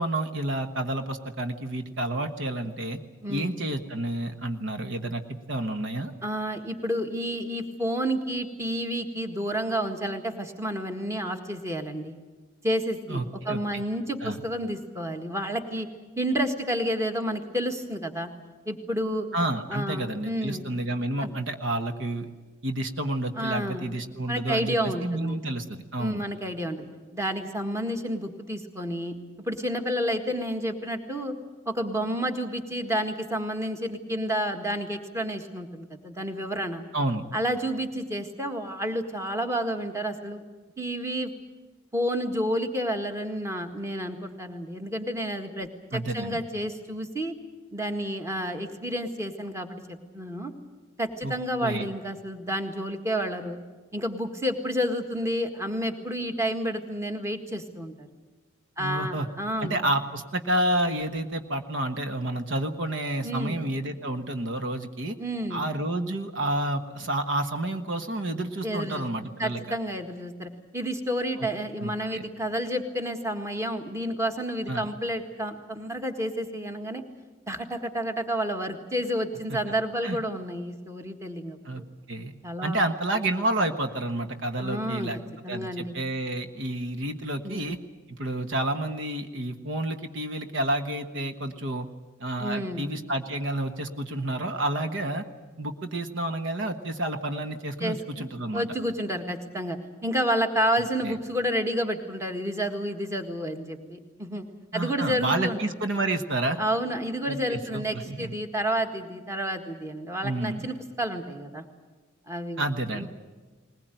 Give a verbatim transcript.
మనం ఇలా కథల పుస్తకానికి వీటికి అలవాటు చేయాలంటే హ్మ్. ఏం చేయొచ్చని అంటున్నారు? ఏదైనా టిప్స్ ఏమన్నా ఉన్నాయా? ఆహ్, ఇప్పుడు ఈ ఈ ఫోన్‌కి, టీవీకి దూరంగా ఉంచాలంటే ఫస్ట్ మనం అన్నీ ఆఫ్ చేసేయాలండి. చేసేసి ఓకే. ఒక ఓకే. మంచి ఆ! పుస్తకం తీసుకోవాలి. వాళ్ళకి ఇంట్రెస్ట్ కలిగేదేదో మనకి తెలుస్తుంది కదా! ఇప్పుడు ఆ! అంతే ఆహ్, గదండీ. హ్మ్. తెలుస్తుందిగా మినిమమ్ అద్ అంటే ఆళ్ళకి ఇది ఇష్టం ఉండొచ్చు, ఆ! లేకపోతే ఇది ఇష్టం మనకి ఉండదు అని ఐడియా చెప్పేసి ఉంటుంది. మినిమమ్ తెలుస్తది. హ్మ్. అవును. మనకి ఐడియా ఉంటది. దానికి సంబంధించిన బుక్ తీసుకొని, ఇప్పుడు చిన్న పిల్లలైతే నేను చెప్పినట్టు ఒక బొమ్మ చూపిచ్చి, దానికి సంబంధించింది కింద దానికి ఎక్స్‌ప్లనేషన్ ఉంటుంది కదా! దాని వివరణ. అవును. అలా చూపిచ్చి చేస్తే వాళ్ళు చాలా బాగా వింటారు. అసలు టీవీ, ఫోను జోలికే వెళ్ళరని నా నేను అనుకుంటానండి. ఎందుకంటే నేనది ప్రత్యక్షంగా అదేలెండి. చేసి చూసి దాన్ని ఆహ్, ఎక్స్‌పీరియన్స్ చేశాను కాబట్టి చెప్తున్నాను. ఖచ్చితంగా ఓకే. వాళ్ళు ఇంక అసలు దాని జోలికే వెళ్ళరు. ఇంక బుక్స్ ఎప్పుడు చదువుతుంది, అమ్మెప్పుడు ఈ టైం పెడుతుంది అని వెయిట్ చేస్తూ ఉంటారు. ఆహ్, ఓహో! ఆ! అంటే ఆ పుస్తక ఏదైతే పఠనం అంటే మనం చదువుకునే హ్మ్. సమయం ఏదైతే ఉంటుందో రోజుకి, హ్మ్. ఆ రోజు ఆహ్, స ఆ సమయం కోసం ఎదురు చూస్తూ ఎదురు జూస్ ఉంటారనమాట పిల్లలిక. ఖచ్చితంగా ఎదురు జూస్తారు. ఇది స్టోరీ టై మనం ఓకే. ఇది కథలు చెప్పుకునే సమయం. దీనికోసం నువ్వు ఇది ఆ! కంప్లీట్ క తొందరగా చేసేసేయి అనంగానే టక టక టక టక వాళ్ళ వర్క్ చేసి వచ్చిన సందర్భాలు గూడా ఉన్నాయి. ఈ స్టోరీ టెల్లింగ్ అప్పుడు. ఓకే. చాలా అంటే అంతలాగా ఇన్వాల్వ్ అయిపోతారనమాట ఆ! కథలోకి, లేకపోతే అది ఖచ్చితంగా అండి. చెప్పే ఈ రీతిలోకి హ్మ్. ఇప్పుడు చాలామంది ఈ ఫోన్‌లకి, టీవీలకి ఎలాగైతే కొంచెం ఆహ్, హ్మ్. టీవీ స్టార్ట్ చేయంగానే వచ్చేసి కూర్చుంటున్నారో, అలాగా బుక్ తీస్తున్నాం అనంగానే వచ్చేసి ఆళ్ళ పనులన్నీ చేసుకొని వచ్చి చేసుకు కూర్చుంటదనమాట. వచ్చి కూర్చుంటారు ఖచ్చితంగా. ఇంకా వాళ్ళకి కావాల్సిన ఓకే. బుక్స్ గూడా రెడీగా పెట్టుకుంటారు. ఇది చదువు, ఇది చదువు అని చెప్పి. అది గూడా ఆహా! జరుగుతూ వాళ్ళే ఉంటుంది. తీసుకొని మరి ఇస్తారా? అవును. ఇది గూడా ఓకే. జరుగుతుంది. సూపర్. నెక్స్ట్ ఇది, తర్వాత ఇది, తర్వాత ఇది అని. వాళ్ళకి హ్మ్. నచ్చిన పుస్తకాలుంటాయి గదా! అవి. హ్మ్. అదేనండి.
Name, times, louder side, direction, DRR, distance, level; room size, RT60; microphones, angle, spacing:
voice 1, 0.0-3.0 3.3-5.2 5.5-6.1 13.1-13.8 14.2-14.4 19.3-22.3 22.6-26.2 36.9-37.2 45.9-46.4 51.2-51.3 51.6-51.9 58.8-59.3 59.6-65.2 65.5-69.6 71.4-71.5 71.8-72.2 74.7-74.9 79.5-79.6 80.0-80.2 81.6-81.8 82.1-82.3 82.6-85.2 85.5-87.8 88.1-91.9 92.2-95.2 95.6-98.6 101.0-101.2 104.7-106.6 107.3-108.3 110.2-110.7 112.6-113.1, right 1 dB, 60° right, 7 dB, 1.3 m, -30 dB
voice 2, 6.2-12.1 12.6-15.9 16.2-18.3 18.6-19.3 19.7-20.7 21.2-21.3 23.3-23.9 24.3-25.4 26.0-26.9 27.1-29.1 29.4-31.3 31.6-36.8 37.3-40.4 40.8-41.3 41.9-47.3 47.7-50.5 51.0-53.6 53.9-58.1 58.8-59.8 63.2-63.6 65.2-65.6 68.6-69.0 69.4-77.0 77.5-81.8 82.4-82.8 84.6-85.1 85.4-86.0 87.4-87.6 92.4-92.8 97.8-98.2 98.5-104.4 104.7-105.6 106.6-111.6 112.3-112.6 112.9-113.1, equal, 15° right, 5 dB, 1.7 m, -30 dB
20.5 x 20.5 x 9.1 m, 1.3 s
head